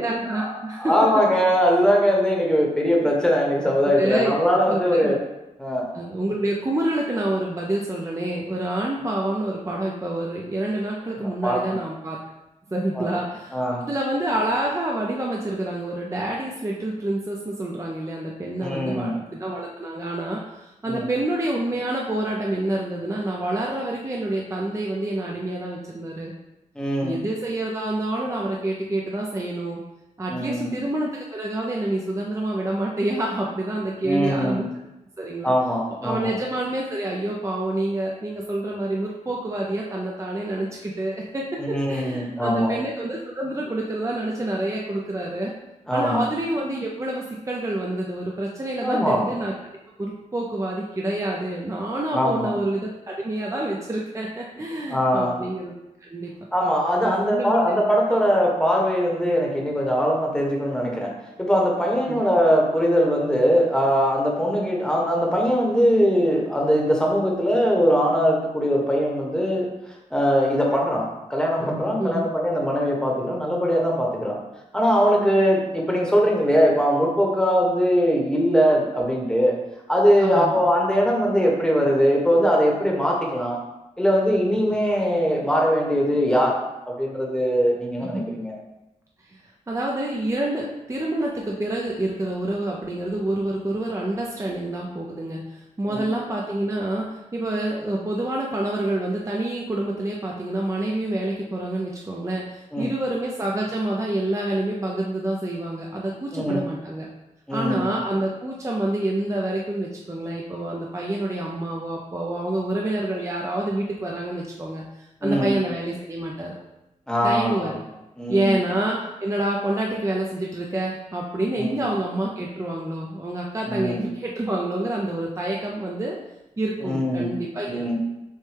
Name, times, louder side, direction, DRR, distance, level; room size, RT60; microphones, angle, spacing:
voice 1, 0.0-0.9 4.0-4.3 4.7-5.1 5.9-12.2 12.7-26.3 27.0-29.8 30.2-34.6 35.2-35.5 36.0-45.5 45.9-49.5 50.0-55.7 56.0-56.3 57.0-57.6 62.1-62.2 72.0-72.3 80.2-80.6 88.0-88.2 89.7-107.1 107.5-114.8 115.2-116.5 117.2-117.8 118.3-126.2 126.6-128.0, right 1 dB, 25° right, -2 dB, 0.5 m, -27 dB
voice 2, 0.8-5.2 5.6-5.9 11.2-11.8 12.9-13.0 13.5-13.8 18.6-19.1 20.9-21.1 26.7-27.2 30.3-30.7 34.0-34.6 35.4-36.3 41.6-42.7 45.9-46.3 48.8-49.3 52.1-52.5 54.9-55.3 56.5-61.1 61.4-69.7 70.1-74.4 74.7-79.5 79.9-83.6 84.0-86.6 86.9-88.6 95.9-96.0 102.7-102.9 106.3-106.7 107.5-107.9 115.2-115.5 117.1-117.7 118.2-118.5 121.6-121.8 123.6-124.0 126.8-127.3 127.6-128.0, equal, 5° left, -2 dB, 1.0 m, -21 dB
6.3 x 2.2 x 3.3 m, 0.96 s
wide cardioid pair, 85°, 13 cm